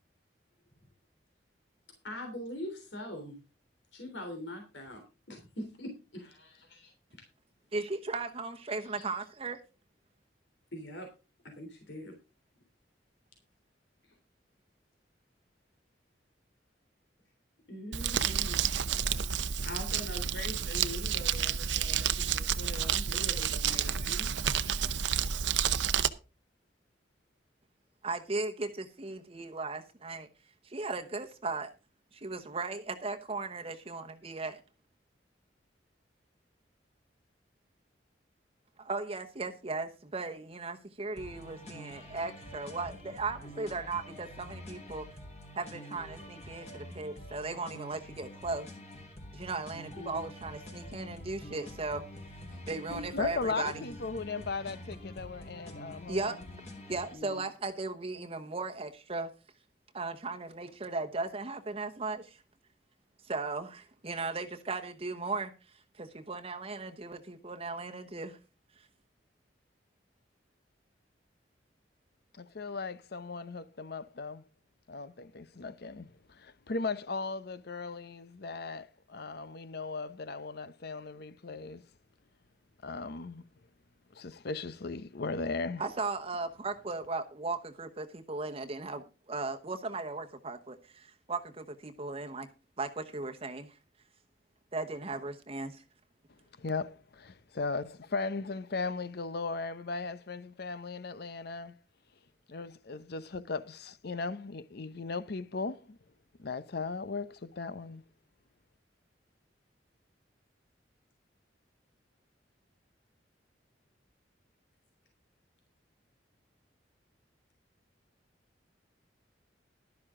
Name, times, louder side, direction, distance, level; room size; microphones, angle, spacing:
voice 1, 2.0-3.4 3.9-5.0 5.3-6.9 10.7-11.1 11.4-12.1 14.0-14.1 17.7-18.6 19.2-24.3 47.3-47.4 49.9-50.2 52.5-53.3 57.1-57.4, left 1 dB, 80° left, 3.4 m, -43 dB
voice 2, 7.7-9.6 28.0-30.3 30.6-31.7 32.1-34.6 38.9-45.1 45.5-48.7 49.3-52.0 52.7-53.7 56.1-56.4 56.9-59.3 59.9-62.4 63.2-68.4 85.8-92.5 92.8-93.7 94.7-95.8, right 3 dB, 35° right, 1.0 m, -37 dB
Crumpling crinkling, 17.9-26.1, right 8 dB, 85° right, 0.8 m, -30 dB
sound 1, 41.1-57.1, left 1 dB, 40° left, 4.0 m, -47 dB
voice 3, 53.2-56.4 72.3-74.4 74.9-81.8 82.8-83.4 84.1-85.8 96.6-101.8 102.5-106.0 106.4-108.0, left 4 dB, 60° left, 0.7 m, -37 dB
12.0 x 11.5 x 3.7 m
head